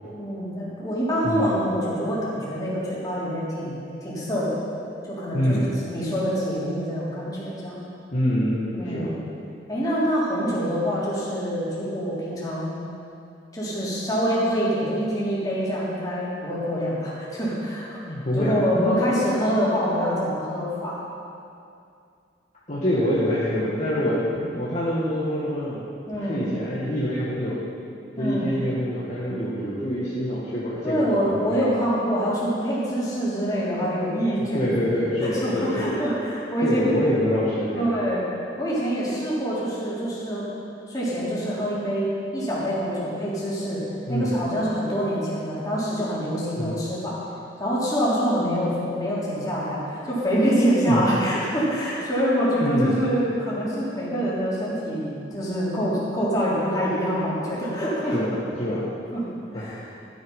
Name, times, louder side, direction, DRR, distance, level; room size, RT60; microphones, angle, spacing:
voice 1, 0.2-4.6 5.1-5.6 5.9-7.9 8.7-9.1 9.7-12.7 13.5-18.0 18.3-21.0 26.1-26.5 28.2-28.5 30.8-34.7 35.2-37.0 37.7-38.2 38.6-40.5 40.9-43.8 44.1-47.2 47.6-58.2 59.1-59.2 59.5-59.8, equal, 20° left, -8 dB, 3.5 m, -25 dB
voice 2, 5.3-5.7 8.1-9.1 18.0-19.3 22.7-24.2 24.5-25.8 26.3-27.6 28.2-31.6 34.5-35.9 36.6-37.9 44.1-44.3 46.6-46.8 50.9-51.0 52.6-53.0 58.1-58.9 59.5-59.7, equal, 40° left, -8 dB, 1.8 m, -25 dB
13.0 x 9.4 x 5.5 m, 2.5 s
head